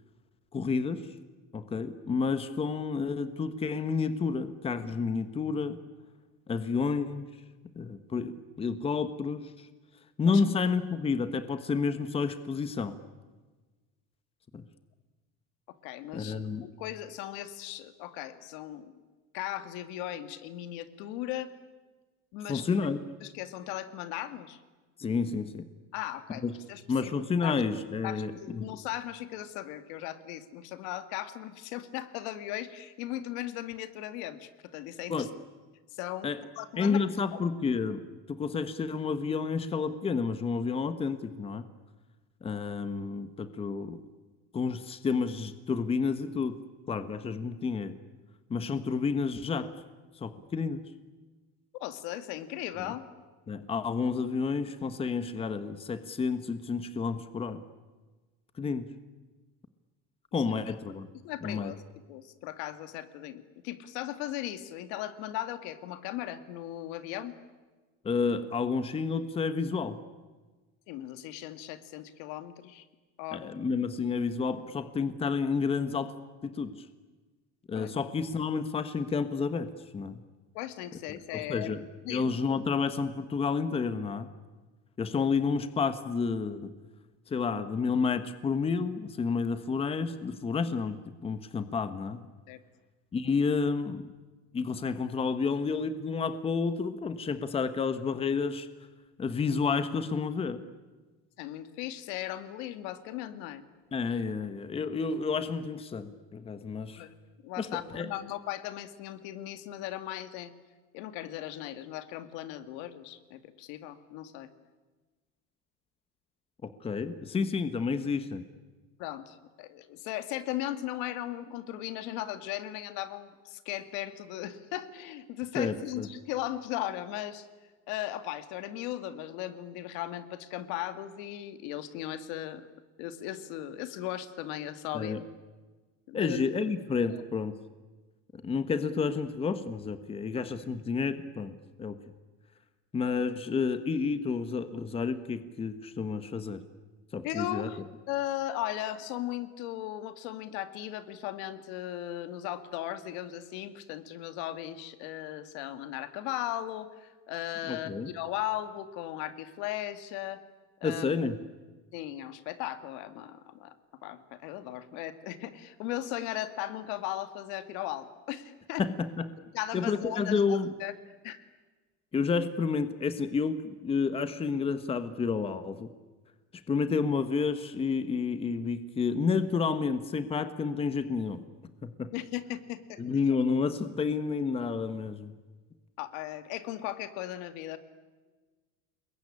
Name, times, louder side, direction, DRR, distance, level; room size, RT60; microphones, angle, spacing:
voice 1, 0.5-1.1 1.5-5.8 6.5-7.3 7.8-9.7 10.2-13.0 14.5-14.6 16.1-16.7 22.5-23.0 25.0-25.6 26.4-26.6 26.9-28.7 35.1-35.3 36.2-36.4 36.8-41.6 42.4-44.0 44.5-48.0 48.5-49.7 50.2-50.8 52.8-52.9 53.5-57.6 58.6-58.9 60.3-61.1 61.4-61.7 68.0-70.0 73.3-76.1 76.4-76.7 77.7-80.2 81.1-84.3 85.0-86.7 87.3-92.2 93.1-94.1 94.5-98.7 99.2-100.6 103.9-107.0 107.6-108.1 116.6-118.4 125.5-126.1 134.9-135.2 136.1-137.6 138.3-142.0 142.9-146.6 147.1-147.7 157.7-158.1 160.8-161.4 168.8-169.3 169.7-170.7 172.1-175.9 176.7-181.4 181.8-182.1 183.0-185.3, left 5 dB, 20° left, 11 dB, 1.3 m, -30 dB
voice 2, 15.8-18.9 19.3-21.5 22.3-22.7 23.2-24.6 25.9-26.4 26.7-27.1 27.4-27.6 28.0-35.3 35.9-37.0 37.3-37.4 51.8-53.0 61.2-61.8 62.1-67.3 70.9-72.9 73.2-73.5 77.8-78.0 80.5-81.7 82.0-82.3 92.5-92.6 101.4-103.6 107.0-107.1 107.4-110.5 110.9-114.5 119.0-127.5 127.9-132.7 133.0-135.2 136.1-136.6 137.1-137.2 147.2-147.8 148.1-160.4 160.8-161.1 161.9-163.7 164.0-168.9 169.5-170.9 171.2-171.5 182.1-183.0 186.0-187.8, left 13 dB, 75° left, 11 dB, 2.2 m, -37 dB
27.0 x 22.0 x 10.0 m, 1.3 s
cardioid pair, 155°, 30 cm